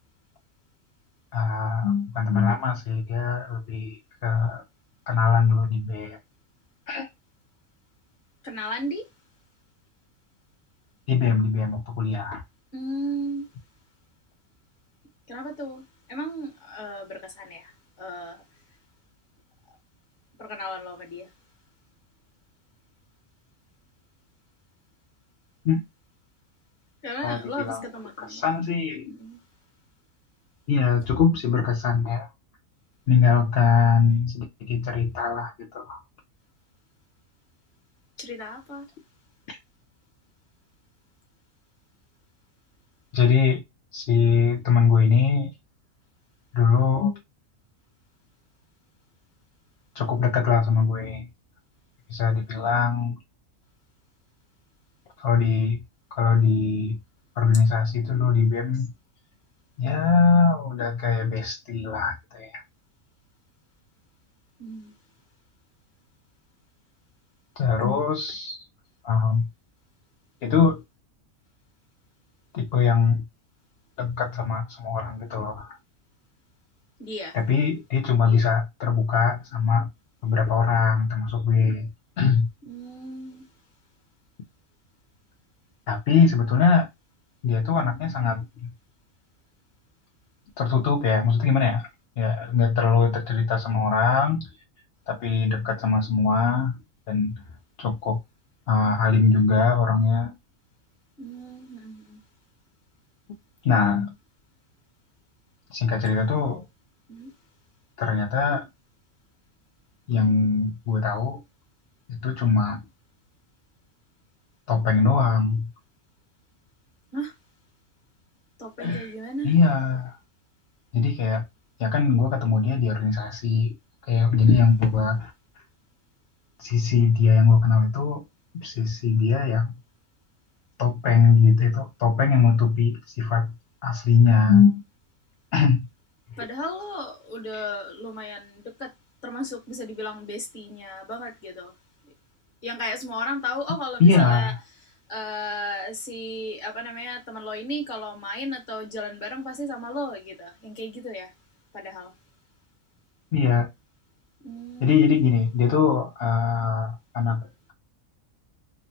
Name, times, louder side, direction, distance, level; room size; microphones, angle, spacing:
voice 1, 1.3-4.6 5.1-6.2 6.9-7.1 11.1-12.4 25.6-25.8 27.2-27.9 28.2-29.2 30.7-32.3 33.1-36.0 43.1-43.6 43.9-45.5 46.5-47.2 49.9-51.3 52.1-53.2 55.2-55.8 56.1-57.0 57.4-58.9 59.8-62.6 67.6-68.6 69.0-69.5 70.4-70.8 72.5-73.2 74.0-75.8 77.3-79.9 80.2-81.9 82.2-82.5 85.9-86.9 87.4-88.4 90.6-91.9 92.2-94.5 95.1-96.7 97.1-97.4 97.8-98.2 98.7-100.3 103.6-104.1 105.7-106.7 108.0-108.7 110.1-111.4 112.1-112.8 114.7-115.7 118.8-119.1 119.4-120.2 120.9-121.4 121.8-123.8 124.1-125.3 126.6-128.2 128.5-129.7 130.8-133.5 133.8-134.8 135.5-135.9 136.3-136.4 137.5-137.6 144.0-144.6 153.3-153.7 154.8-157.7, left 5 dB, 65° left, 0.6 m, -21 dB
voice 2, 8.4-9.0 12.7-13.5 15.3-15.8 16.1-17.7 18.0-18.4 20.4-21.3 27.0-28.4 29.1-29.4 38.2-38.9 64.6-64.9 77.0-77.3 82.7-83.4 101.2-102.2 107.1-107.3 117.1-117.3 118.6-119.5 124.6-124.7 136.4-138.9 139.2-141.7 142.6-144.5 145.1-151.3 151.7-152.1 154.4-155.2, left 1 dB, 40° left, 1.0 m, -34 dB
2.9 x 2.1 x 2.6 m
omnidirectional pair, 1.4 m